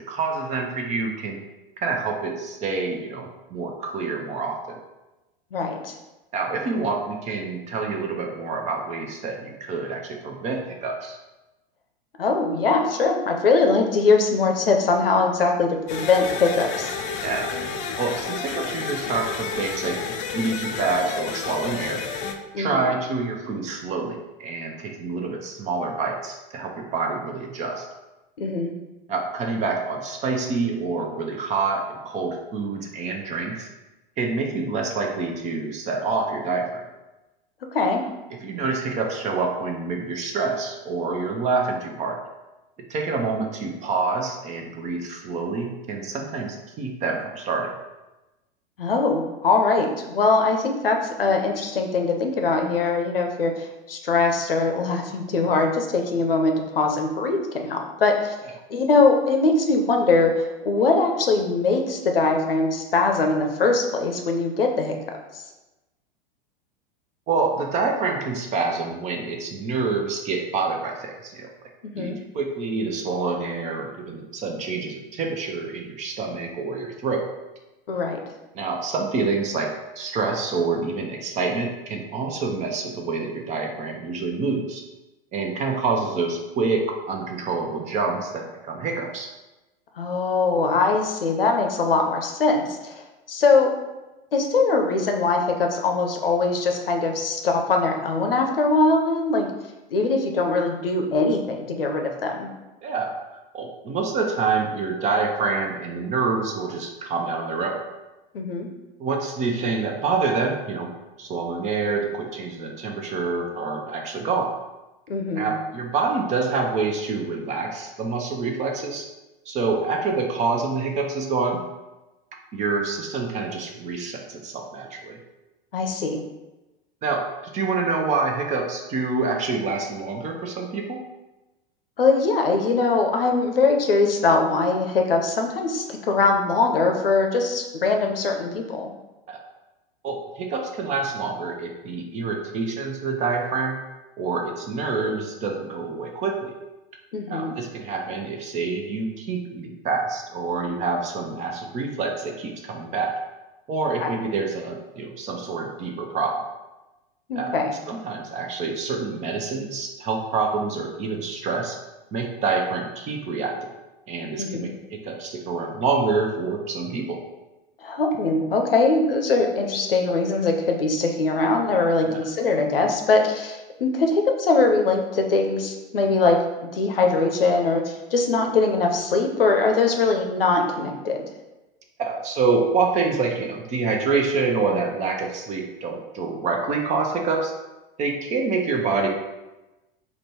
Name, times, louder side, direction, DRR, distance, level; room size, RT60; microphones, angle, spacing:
voice 1, 0.0-1.4 1.8-4.8 6.3-11.2 17.2-22.0 22.6-27.9 29.1-33.7 34.2-36.8 38.4-42.2 42.9-47.7 67.3-71.5 72.0-77.2 78.5-79.7 80.0-84.8 85.3-89.3 102.8-103.1 103.5-107.8 109.0-110.9 111.2-114.5 115.4-119.1 119.5-121.6 122.5-125.2 127.0-127.2 127.5-131.0 139.3-139.4 140.0-143.8 144.2-146.5 147.3-153.1 153.7-156.3 157.3-157.5 157.9-161.8 162.1-163.5 164.1-167.2 172.0-172.3 182.0-187.5 188.0-189.1, right 4 dB, 25° right, 2 dB, 0.5 m, -27 dB
voice 2, 5.5-5.9 12.2-17.0 22.5-22.8 28.4-28.7 37.7-38.0 48.8-58.4 58.7-65.0 71.8-72.2 77.9-78.2 90.0-92.9 93.3-93.7 94.3-99.5 99.9-102.5 108.3-108.7 115.1-115.5 125.7-126.2 132.0-138.9 147.1-147.5 154.0-154.1 157.3-157.7 164.4-164.7 167.8-181.2, left 3 dB, 75° left, 3 dB, 0.6 m, -22 dB
sound 1, 15.9-22.3, left 5 dB, 25° left, 0.4 m, -30 dB
3.7 x 2.2 x 4.3 m, 1.1 s
figure-of-eight pair, 90°, 29 cm